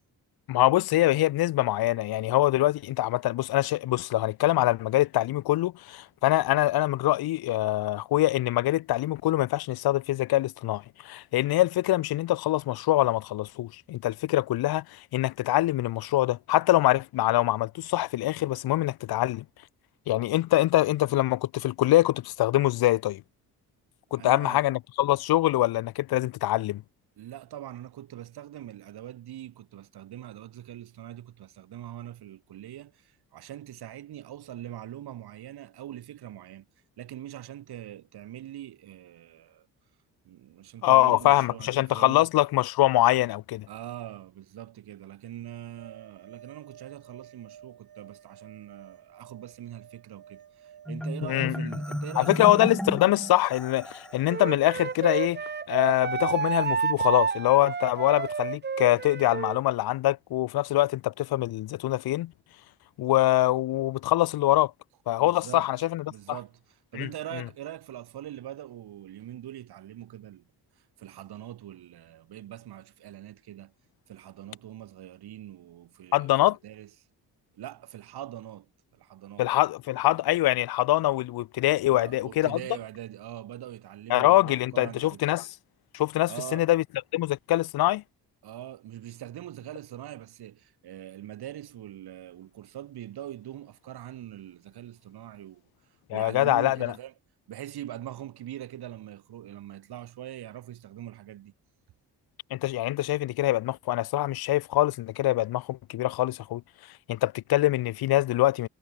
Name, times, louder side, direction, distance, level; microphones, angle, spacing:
voice 1, 0.5-19.4 20.1-23.2 24.1-26.8 40.8-43.7 51.2-51.5 52.2-55.4 55.7-62.3 63.0-64.7 65.1-66.4 66.9-67.1 76.1-76.6 79.4-82.6 84.1-85.5 85.9-86.8 87.1-88.0 96.1-96.9 102.5-106.6 107.1-108.7, left 15 dB, 70° left, 0.7 m, -24 dB
voice 2, 24.1-24.7 27.2-36.7 37.0-39.7 40.2-42.3 43.7-52.6 65.2-65.8 66.1-70.5 70.8-73.7 74.1-76.3 76.6-76.9 77.5-79.5 81.9-85.2 86.3-86.7 88.4-95.6 96.1-97.1 97.5-101.5, right 12 dB, 80° right, 5.3 m, -42 dB
sound 1, 45.8-54.7, right 9 dB, 65° right, 7.2 m, -52 dB
Marimba xylophone, 50.9-54.2, equal, ahead, 3.2 m, -33 dB
Wind instrument woodwind instrument, 54.3-59.6, right 5 dB, 25° right, 1.1 m, -29 dB
cardioid pair, 110°, 38 cm